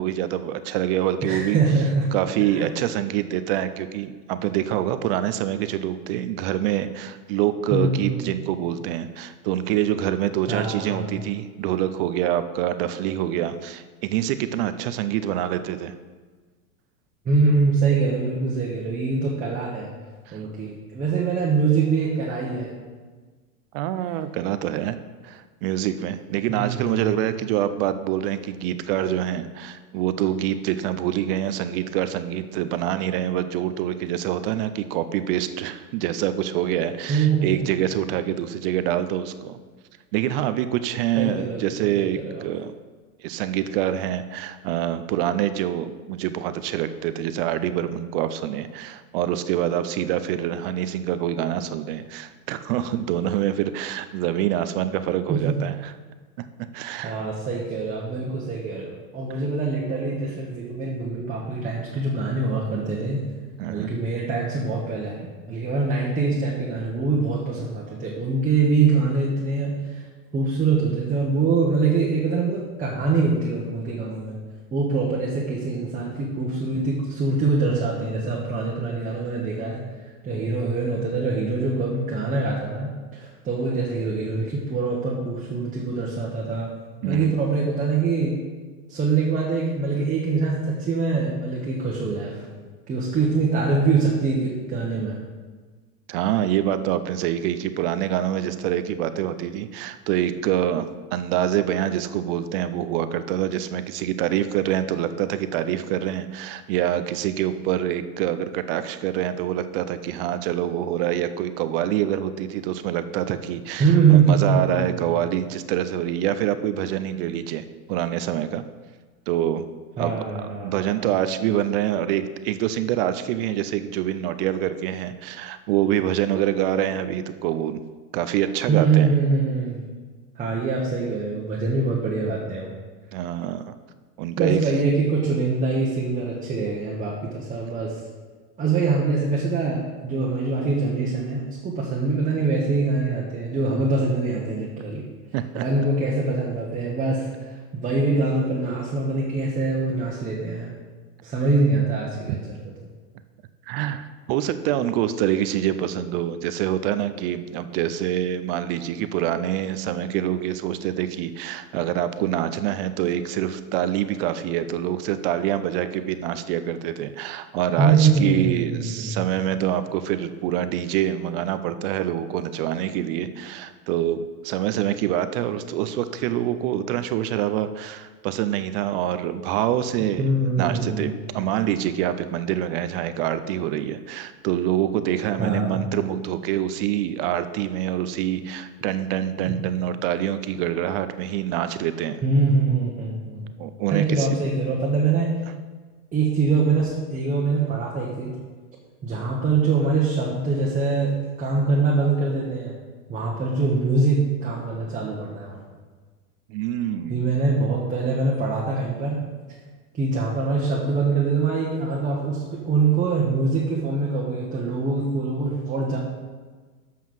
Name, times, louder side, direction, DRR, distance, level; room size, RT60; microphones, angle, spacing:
voice 1, 0.0-1.6 2.1-15.9 20.3-20.4 23.7-25.0 25.2-39.6 40.1-42.7 43.2-55.9 56.7-57.2 63.6-63.9 87.0-87.3 96.1-118.6 119.3-119.7 120.0-120.1 120.6-127.8 128.1-129.1 133.1-133.7 134.2-134.6 145.3-145.6 153.7-180.3 180.6-192.2 193.6-194.3 206.5-207.3, right 12 dB, 40° right, 12 dB, 0.5 m, -25 dB
voice 2, 1.2-2.7 7.7-8.4 10.5-11.1 17.2-19.9 20.3-22.7 26.5-27.0 37.1-37.8 41.2-42.5 55.3-55.6 57.0-63.3 63.7-65.2 65.5-70.0 70.3-74.4 74.7-86.7 87.0-88.3 88.9-92.4 92.9-95.2 113.8-115.1 120.0-121.0 128.7-129.8 130.4-132.7 134.4-138.0 138.6-145.1 145.5-150.7 151.2-152.4 167.8-169.3 180.2-181.1 185.4-185.8 189.4-189.5 192.2-193.5 193.9-195.3 196.1-198.4 199.0-202.8 203.1-205.6 207.1-209.2 209.9-216.0, right 4 dB, 15° right, -3 dB, 1.2 m, -24 dB
7.4 x 5.6 x 6.1 m, 1.4 s
supercardioid pair, 130°, 44 cm